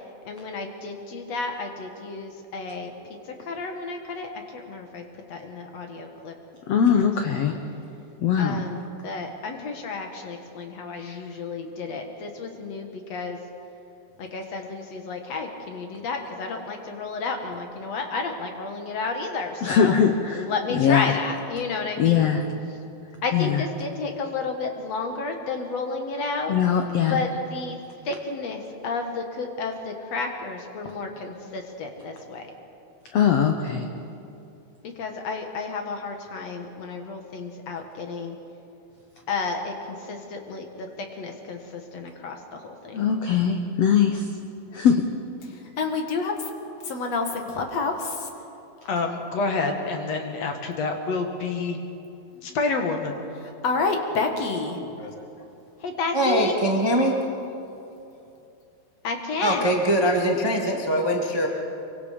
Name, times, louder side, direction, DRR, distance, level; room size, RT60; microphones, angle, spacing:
voice 1, 0.3-2.9 3.5-5.0 5.3-6.3 7.3-7.5 8.4-13.4 14.2-19.9 20.4-22.3 23.2-26.5 27.1-27.8 28.1-32.5 35.0-38.4 39.3-40.9 41.2-42.4 42.6-43.0 45.8-46.3 46.9-48.2 48.9-51.8 52.4-53.2 53.6-54.8 55.8-56.6 59.0-59.7, left 3 dB, 55° left, 4 dB, 2.4 m, -30 dB
voice 2, 6.7-7.6 8.2-8.7 19.6-21.1 22.0-22.4 23.3-23.6 26.5-27.2 33.1-33.8 42.9-44.3 44.7-45.0, left 7 dB, 75° left, 5 dB, 1.4 m, -21 dB
voice 3, 54.7-55.1 56.1-57.1 59.4-61.5, equal, 45° right, 0 dB, 0.3 m, -23 dB
26.0 x 23.5 x 5.2 m, 2.8 s
omnidirectional pair, 4.3 m